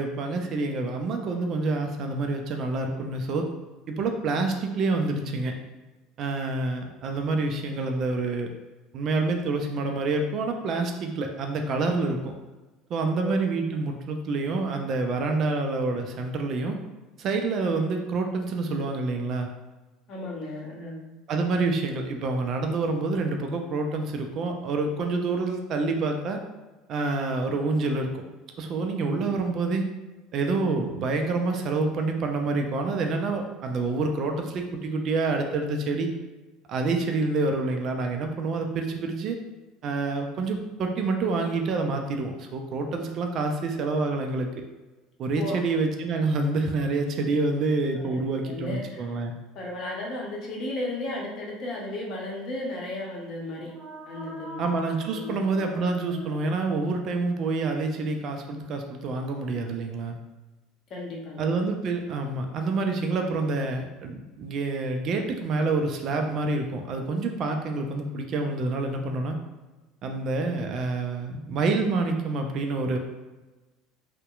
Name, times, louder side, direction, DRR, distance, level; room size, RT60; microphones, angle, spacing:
voice 1, 0.0-3.5 3.9-5.5 6.2-8.5 8.9-12.3 12.9-16.8 17.2-19.5 21.3-26.4 26.9-28.2 28.6-29.8 30.3-36.1 36.7-39.4 39.8-44.5 45.2-49.3 54.6-60.2 61.4-69.4 70.0-73.0, right 3 dB, 50° right, 4 dB, 0.4 m, -27 dB
voice 2, 20.1-21.1 38.9-39.1 45.3-45.7 47.9-49.1 49.5-53.7 54.1-54.7 55.1-55.4 60.9-61.5, left 1 dB, 50° left, -2 dB, 0.7 m, -34 dB
sound 1, 53.4-57.3, equal, 5° right, 1.4 m, -43 dB
2.7 x 2.1 x 2.3 m, 1.2 s
hypercardioid pair, 70°, 0 cm